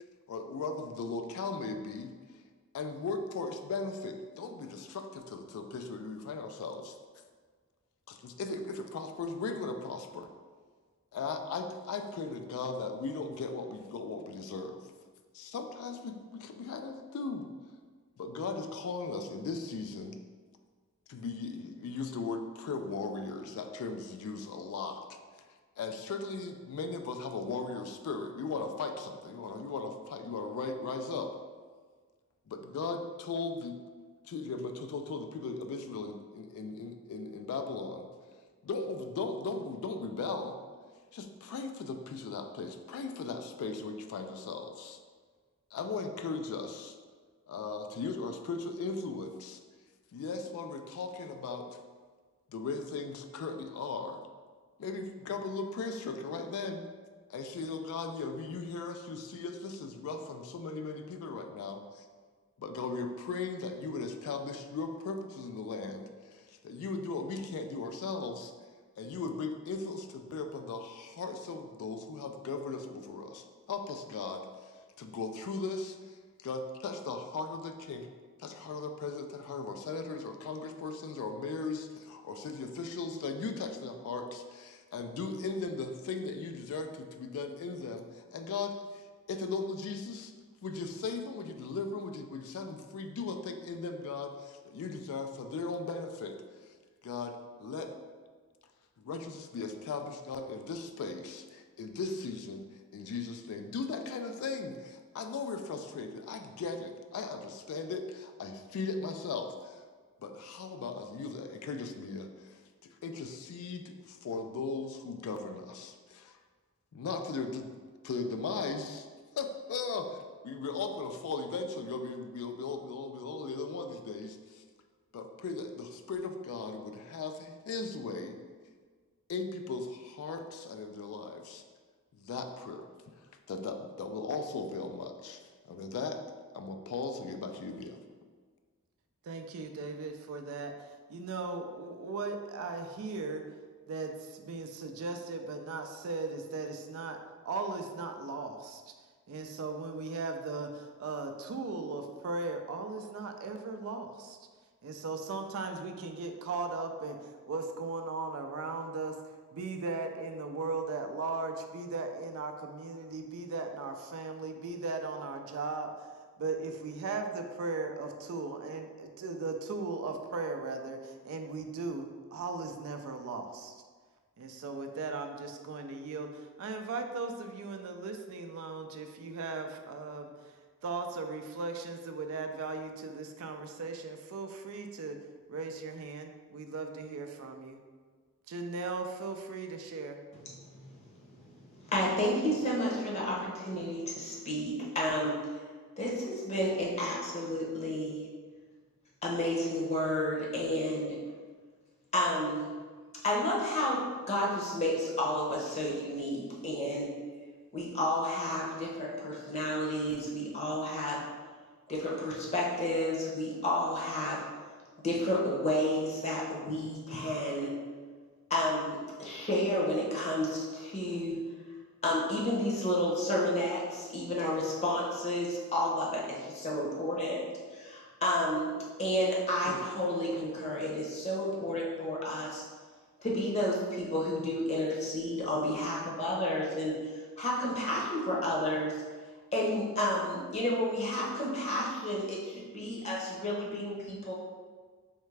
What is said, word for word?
or wherever the locale may be, and work for its benefit. Don't be destructive to the, to the place where we find ourselves. Because if it, if it prospers, we're going to prosper. And I, I, I pray to God that we don't get what we don't what we deserve. Sometimes we, we, we have that to do. But God is calling us in this season to be, we use the word prayer warriors. That term is used a lot. And certainly many of us have a warrior spirit. We want to fight something. You want to, you want to fight. You want to rise up. But God told the, told, told the people of Israel in, in, in, in Babylon, don't, don't, don't, don't rebel. Just pray for the peace of that place. Pray for that space in which you find yourselves. I want to encourage us uh, to use our spiritual influence. Yes, when we're talking about the way things currently are, maybe grab a little prayer circle right then and say, oh God, yeah, you hear us, you see us. This is rough on so many, many people right now. But God, we're praying that you would establish your purposes in the land, that you would do what we can't do ourselves, and you would bring influence to bear upon the hearts of those who have governance over us. Help us, God, to go through this. God, touch the heart of the king, touch the heart of the president, touch the heart of our senators, or congresspersons, or mayors, or city officials, that you touch their hearts and do in them the thing that you desire to, to be done in them. And God, if they don't know Jesus, would you save them? Would you deliver them? Would you, would you set them free? Do a thing in them, God, that you desire for their own benefit. God, let righteousness be established, God, in this space, in this season, in Jesus' name. Do that kind of thing. I know we're frustrated. I get it. I understand it. I feel it myself. But how about, as you encourage us, Mia, to intercede for those who govern us? Not for their, for their demise. We, we're all going to fall eventually. We'll, we'll, we'll, we'll, we'll all the other one these days. But pray that the Spirit of God would have His way in people's hearts and in their lives. That prayer, that, that, that will also avail much. And with that, I'm going to pause and get back to you, Leah. Thank you, David, for that. You know, what I hear that's being suggested but not said is that it's not, all is not lost. And so when we have the uh, tool of prayer, all is not ever lost. And so sometimes we can get caught up in what's going on around us, be that in the world at large, be that in our community, be that in our family, be that on our job. But if we have the prayer of tool, and the tool of prayer rather, and we do, all is never lost. And so with that, I'm just going to yield. I invite those of you in the listening lounge, if you have uh, thoughts or reflections that would add value to this conversation, feel free to raise your hand. We'd love to hear from you. Janelle, feel free to share. I thank you so much for the opportunity to speak. Um, this has been an absolutely amazing word, and um, I love how God just makes all of us so unique, and we all have different personalities, we all have different perspectives, we all have different ways that we can um, share when it comes to um, even these little sermonettes, even our responses, all of it is just so important. Um, and I totally concur. It is so important for us to be those people who do intercede on behalf of others and have compassion for others. And, um, you know, when we have compassion, it should be us really being people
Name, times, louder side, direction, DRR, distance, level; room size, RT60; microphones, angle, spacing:
voice 1, 0.3-2.1 2.7-7.0 8.1-10.3 11.1-14.8 15.3-17.5 18.2-20.2 21.1-25.2 25.8-31.3 32.5-33.8 34.2-38.1 38.6-40.6 41.1-45.0 45.7-46.9 47.5-49.6 50.1-51.7 52.5-54.2 54.8-56.8 57.3-62.0 62.6-68.5 69.0-74.7 75.0-78.1 78.4-89.0 89.3-90.3 90.6-96.4 97.0-97.9 99.0-102.6 102.9-109.8 110.2-116.4 116.9-117.8 118.0-119.1 119.4-124.6 125.1-128.4 129.3-131.6 132.1-132.8 133.5-136.2 136.5-138.0, left 4 dB, 75° left, 6 dB, 0.3 m, -38 dB
voice 2, 139.2-140.7 141.1-143.4 143.9-147.2 147.5-148.8 149.3-154.4 154.8-159.2 159.5-165.9 166.4-173.7 174.4-180.3 180.8-185.2 185.5-187.8 188.5-190.2, right 3 dB, 70° right, 6 dB, 0.4 m, -37 dB
voice 3, 191.8-195.4 196.0-198.3 199.2-201.2 202.1-202.7 203.2-207.1 207.7-211.2 211.9-214.4 215.0-217.7 218.5-221.4 222.0-227.5 227.7-232.6 233.2-237.0 237.4-239.0 239.5-244.3, left 1 dB, 30° left, -3 dB, 0.7 m, -31 dB
3.6 x 3.2 x 3.2 m, 1.5 s
head